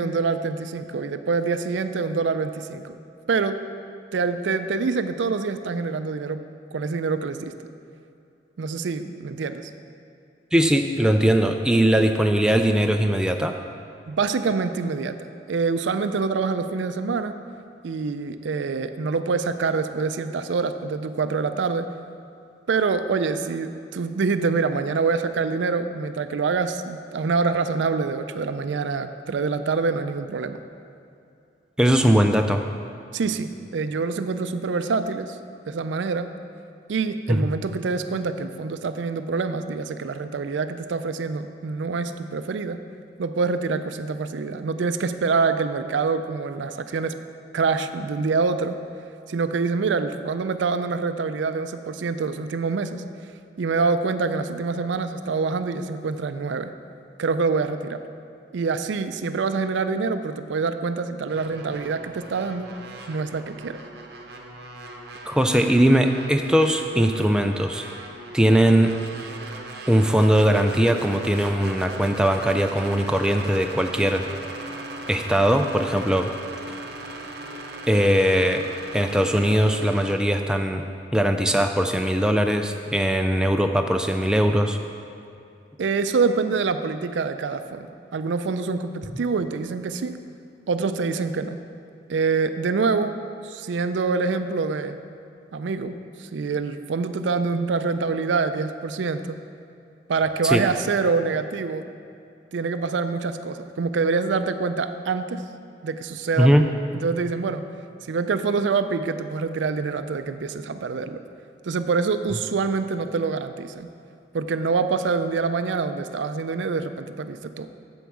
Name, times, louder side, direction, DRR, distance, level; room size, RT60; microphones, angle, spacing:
voice 1, 0.0-2.9 3.3-3.6 4.1-6.4 6.7-7.5 8.6-9.7 14.1-15.2 15.5-17.3 17.8-21.9 22.7-30.6 33.1-35.4 35.7-36.3 36.9-42.8 43.2-47.2 47.5-48.8 49.3-53.0 53.6-56.7 57.2-58.0 58.5-62.7 63.1-63.8 85.8-87.9 88.1-90.2 90.7-91.6 92.1-95.0 95.5-99.4 100.1-101.8 102.5-105.4 105.8-106.5 106.9-107.6 108.1-111.2 111.6-113.9 114.3-117.7, right 4 dB, 80° right, 10 dB, 0.4 m, -25 dB
voice 2, 10.5-13.6 31.8-32.7 37.3-37.5 65.3-67.8 68.3-68.9 69.9-74.2 75.1-76.3 77.9-78.6 78.9-80.8 81.1-84.8 100.4-100.6 106.4-106.6, equal, 5° right, 4 dB, 0.3 m, -20 dB
sound 1, 61.3-80.2, right 2 dB, 60° right, 0.8 m, -38 dB
8.0 x 7.2 x 4.8 m, 2.6 s
head